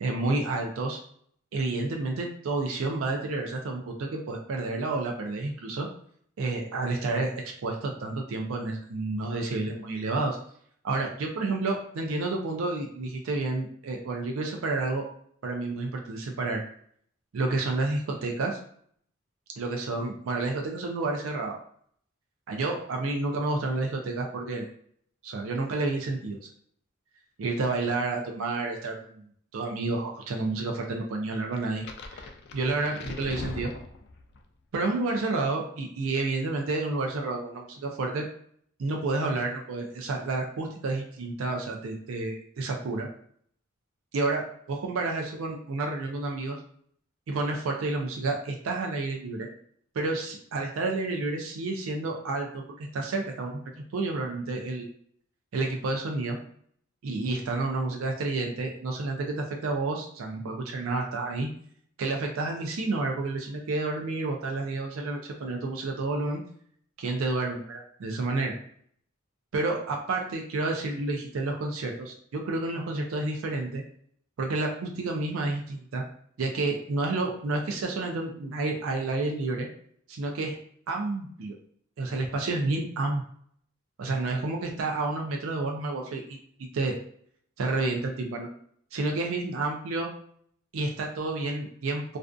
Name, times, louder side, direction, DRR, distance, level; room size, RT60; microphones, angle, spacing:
voice 1, 0.0-1.0 1.5-5.9 6.4-7.3 7.6-10.4 10.8-15.1 15.4-16.6 17.3-18.6 19.6-21.6 22.5-24.7 25.2-26.5 27.4-29.2 29.5-33.7 34.7-38.3 38.8-43.1 44.1-46.6 47.3-49.5 49.9-54.9 55.5-56.4 57.0-61.5 62.0-66.4 67.0-68.5 69.5-73.8 74.4-76.0 76.4-79.7 80.1-80.6 80.9-81.6 82.0-83.2 84.0-86.4 86.7-86.9 87.6-88.5 88.9-90.1 90.7-92.2, right 3 dB, 85° right, 1 dB, 0.4 m, -30 dB
sound 1, 31.6-34.4, left 3 dB, 55° left, 0.3 m, -40 dB
2.4 x 2.3 x 2.4 m, 0.62 s
head